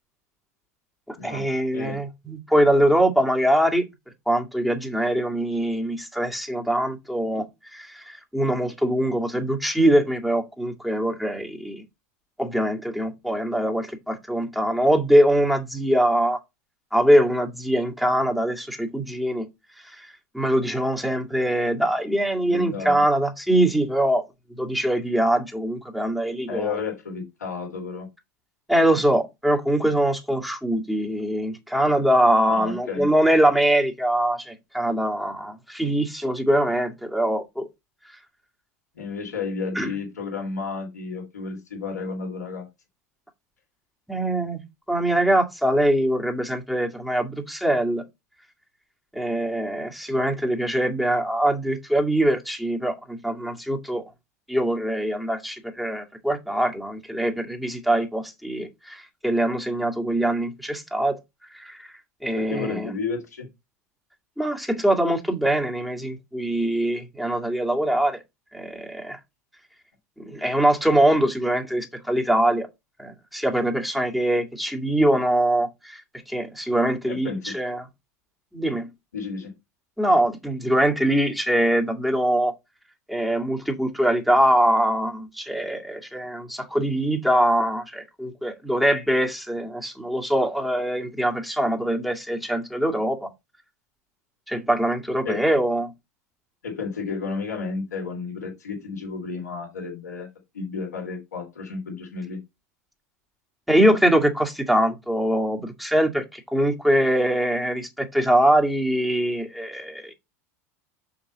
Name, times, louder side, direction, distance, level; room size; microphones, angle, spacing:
voice 1, 1.1-3.8 4.3-11.8 12.4-16.4 16.9-19.5 19.8-24.2 24.5-26.8 28.7-37.7 39.8-39.9 44.1-44.6 44.9-48.0 49.1-54.0 54.5-61.2 61.5-61.9 62.2-62.9 64.4-68.2 68.5-69.2 70.3-72.7 73.0-76.0 76.3-77.9 78.5-78.9 80.0-82.5 83.1-93.3 94.5-95.9 103.7-110.1, right 1 dB, ahead, 2.0 m, -23 dB
voice 2, 22.4-22.9 26.5-28.1 32.5-33.1 38.9-42.7 62.4-63.5 77.1-77.5 79.1-79.5 95.2-95.4 96.6-100.3 100.5-102.4, left 4 dB, 85° left, 3.2 m, -32 dB
6.7 x 5.8 x 4.1 m
hypercardioid pair, 85°, 9 cm